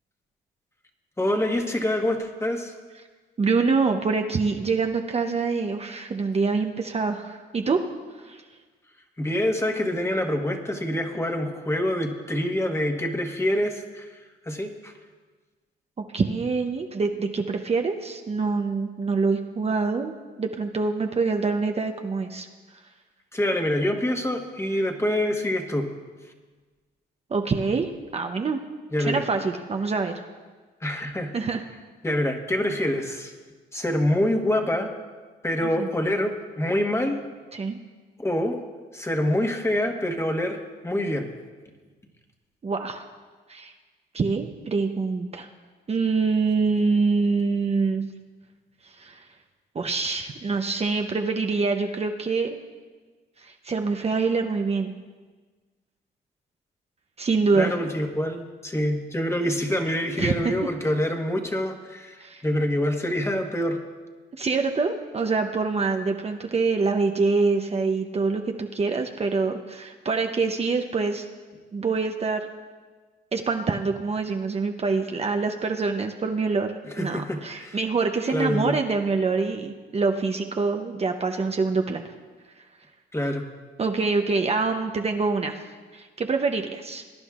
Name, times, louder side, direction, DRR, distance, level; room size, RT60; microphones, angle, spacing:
voice 1, 1.2-2.7 9.2-14.0 14.5-14.9 23.3-25.9 28.9-29.2 30.8-31.3 32.0-33.3 33.7-34.9 35.4-37.2 38.2-38.6 38.9-40.6 40.8-41.3 57.5-62.2 62.4-63.8 77.0-77.8 78.3-78.7 83.1-83.4, left 1 dB, 15° left, 3 dB, 1.4 m, -26 dB
voice 2, 3.4-7.8 8.1-8.4 16.0-20.1 20.4-22.5 27.3-28.6 29.0-30.2 31.3-31.6 35.6-35.9 37.5-37.8 42.6-43.1 43.5-43.7 44.1-45.5 45.9-48.1 48.8-49.3 49.7-52.6 53.4-54.9 57.2-57.8 60.1-60.9 62.2-62.4 64.4-71.3 71.7-72.5 73.3-82.1 82.6-82.7 83.8-85.7 85.9-87.0, right 4 dB, 35° right, 5 dB, 0.7 m, -25 dB
20.0 x 9.9 x 2.4 m, 1.4 s
cardioid pair, 75°, 19 cm